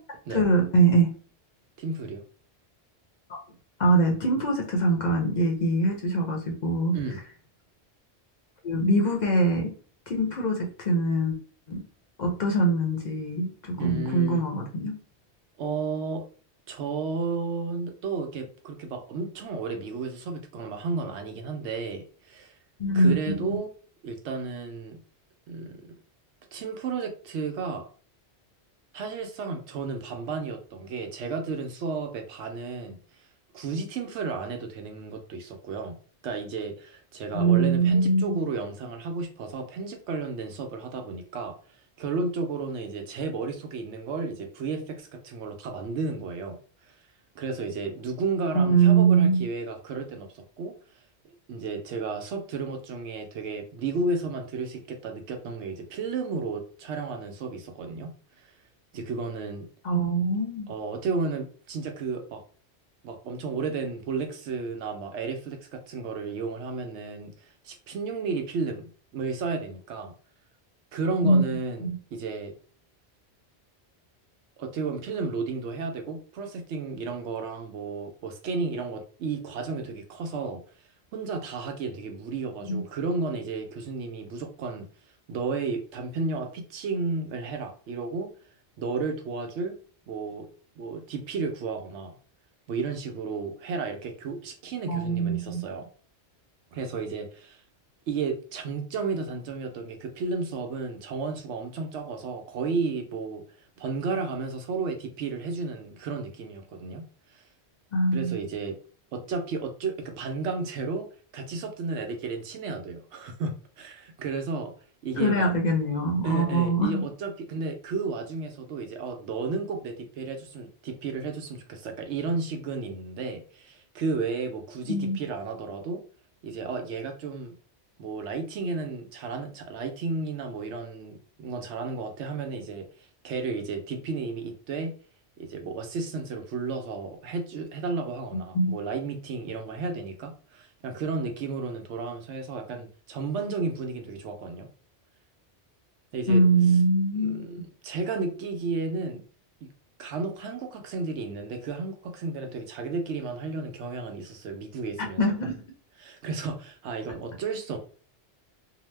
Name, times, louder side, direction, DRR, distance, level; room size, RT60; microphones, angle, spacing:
voice 1, 0.3-1.1 3.3-3.4 3.8-7.0 8.6-9.7 10.1-11.4 11.7-11.8 12.2-14.9 22.8-23.6 37.3-38.4 48.5-49.5 59.8-60.7 71.2-71.4 71.8-72.0 82.7-82.8 94.9-95.6 107.9-108.3 115.2-117.1 124.9-125.2 138.5-138.8 146.3-147.5 155.2-155.6, right 2 dB, 50° left, 1 dB, 0.7 m, -23 dB
voice 2, 1.8-2.2 6.9-7.2 13.8-14.5 15.6-16.2 16.7-22.5 22.9-23.7 24.0-25.0 25.5-25.9 26.5-27.9 28.9-33.0 33.5-36.0 36.2-41.6 42.0-46.6 46.9-47.0 47.4-50.7 51.5-58.5 58.9-59.7 60.7-62.4 63.0-70.1 70.9-72.5 74.6-80.6 81.1-84.9 85.3-88.3 88.8-89.8 90.1-90.5 90.8-92.2 92.7-95.9 96.7-97.6 98.1-103.4 103.8-107.1 107.3-107.4 108.1-108.8 109.1-111.1 111.3-114.7 115.0-115.5 116.2-126.0 126.4-127.5 128.0-132.9 133.2-134.9 135.4-144.7 146.1-146.4 147.2-149.2 149.6-149.7 150.0-155.2 156.0-157.8, right 4 dB, 85° right, 5 dB, 0.9 m, -33 dB
2.8 x 2.0 x 3.2 m, 0.41 s
omnidirectional pair, 1.1 m